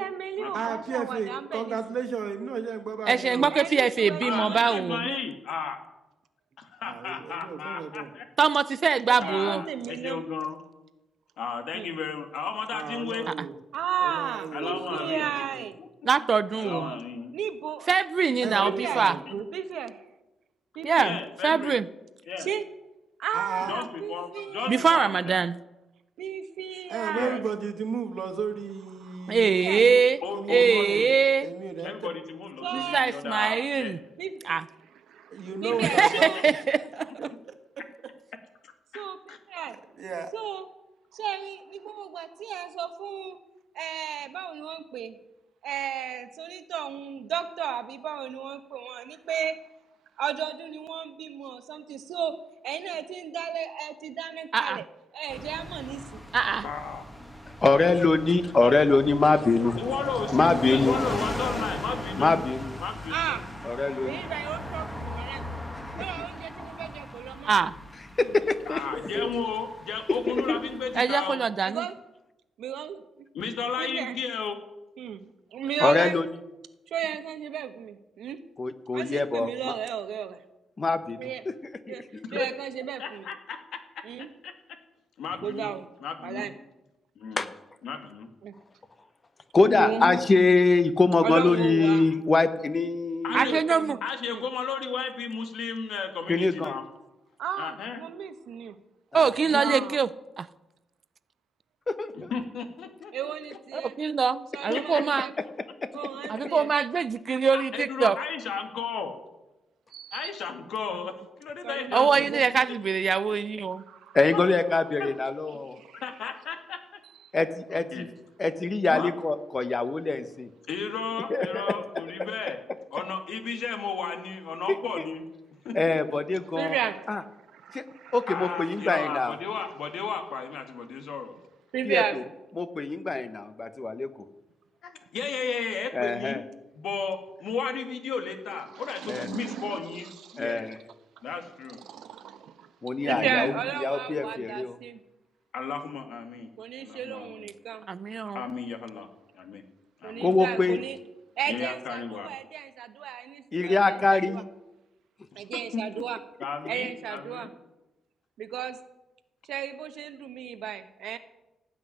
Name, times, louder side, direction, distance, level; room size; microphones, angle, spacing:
voice 1, 0.0-1.8 3.5-5.2 9.1-10.2 11.7-11.9 13.7-15.8 16.6-17.0 17.3-17.9 18.6-19.0 19.5-20.0 20.7-21.1 21.5-21.6 22.4-22.6 23.2-25.1 26.2-27.4 29.0-29.9 32.6-33.1 33.3-33.7 34.2-34.5 35.1-36.4 38.9-39.8 40.3-40.7 41.1-43.4 43.7-45.2 45.6-49.6 50.2-52.3 52.6-54.8 55.1-56.2 56.6-56.7 63.1-63.4 64.0-65.4 66.0-67.5 68.2-68.3 71.7-71.9 72.6-73.0 73.8-74.2 75.0-76.2 76.9-78.4 78.9-80.4 81.2-81.4 81.9-82.0 82.3-83.3 84.0-84.3 85.4-85.9 86.2-86.5 88.4-88.5 89.8-90.1 91.2-92.0 93.3-94.0 94.3-94.4 97.4-98.8 99.5-100.0 103.1-104.0 104.5-105.3 105.9-106.7 109.9-110.3 111.6-112.4 113.9-114.2 115.8-116.0 126.6-127.2 127.5-128.2 128.6-128.7 131.7-132.2 138.7-140.4 141.9-142.7 143.0-145.0 146.6-147.9 150.0-151.0 151.4-154.4 155.4-156.2 156.7-157.5 158.4-158.8 159.5-161.2, right 9 dB, 85° right, 1.1 m, -34 dB
voice 2, 0.5-3.5 6.8-8.1 12.7-13.6 14.0-15.6 18.4-19.4 23.3-23.7 26.9-30.0 30.3-31.1 31.4-31.9 35.3-36.3 37.4-37.5 40.0-40.3, right 6 dB, 60° right, 1.6 m, -34 dB
voice 3, 3.1-5.1 8.4-9.6 16.0-16.9 17.9-19.2 20.8-21.8 24.7-25.6 29.3-30.2 30.5-31.5 32.7-34.0 34.4-34.6 35.8-37.3 54.5-54.8 56.3-56.7 67.4-67.7 71.0-71.9 93.3-94.0 99.1-100.1 100.4-100.5 103.7-105.3 106.3-108.2 111.9-113.8 147.9-148.5, right 6 dB, 45° right, 0.5 m, -24 dB
voice 4, 4.2-5.8 6.6-8.3 9.2-10.6 11.4-13.3 14.5-15.2 15.8-15.9 16.6-17.3 18.4-18.7 19.0-19.3 21.0-21.8 22.3-22.5 23.7-25.4 27.1-27.4 30.2-31.2 31.8-34.1 35.7-36.4 38.6-39.4 56.6-57.0 58.6-58.7 59.8-62.4 62.8-63.4 68.7-71.4 73.3-74.6 82.3-82.5 83.0-83.6 84.2-84.5 85.2-85.7 86.0-86.5 87.2-87.4 87.8-88.3 89.6-90.2 93.2-93.5 94.0-96.8 97.6-98.0 99.4-99.9 102.1-103.3 104.7-105.0 107.5-109.1 110.1-112.5 112.9-113.0 114.3-114.4 115.0-115.1 116.0-116.8 117.7-118.1 118.9-119.1 120.7-122.6 122.9-125.2 125.6-126.0 128.3-131.4 134.8-136.4 136.8-140.7 141.2-141.8 143.1-143.6 145.5-146.5 146.8-147.5 148.3-149.1 149.3-149.6 150.0-150.8 151.5-152.3 155.5-156.0 156.4-157.5, left 6 dB, 80° left, 2.0 m, -34 dB
sound 1, 55.3-71.0, left 1 dB, 10° left, 1.7 m, -38 dB
voice 5, 57.6-59.8 60.3-61.0 62.2-62.8 63.6-64.2 65.9-66.0 68.2-69.3 70.1-70.6 75.8-76.3 78.6-79.7 80.8-81.5 81.9-82.2 87.4-87.5 89.5-93.6 96.3-96.7 99.2-99.3 101.9-102.3 105.8-105.9 114.1-115.8 117.3-118.1 118.4-120.5 121.3-121.8 122.2-122.3 124.7-125.0 125.7-126.8 127.1-127.2 127.7-127.8 128.1-129.3 131.8-132.2 132.6-134.1 135.9-136.4 139.1-139.3 140.4-140.8 142.8-143.5 143.8-144.7 150.2-150.8 153.5-154.4, left 3 dB, 30° left, 1.1 m, -24 dB
17.0 x 6.1 x 9.9 m
cardioid pair, 115°, 0 cm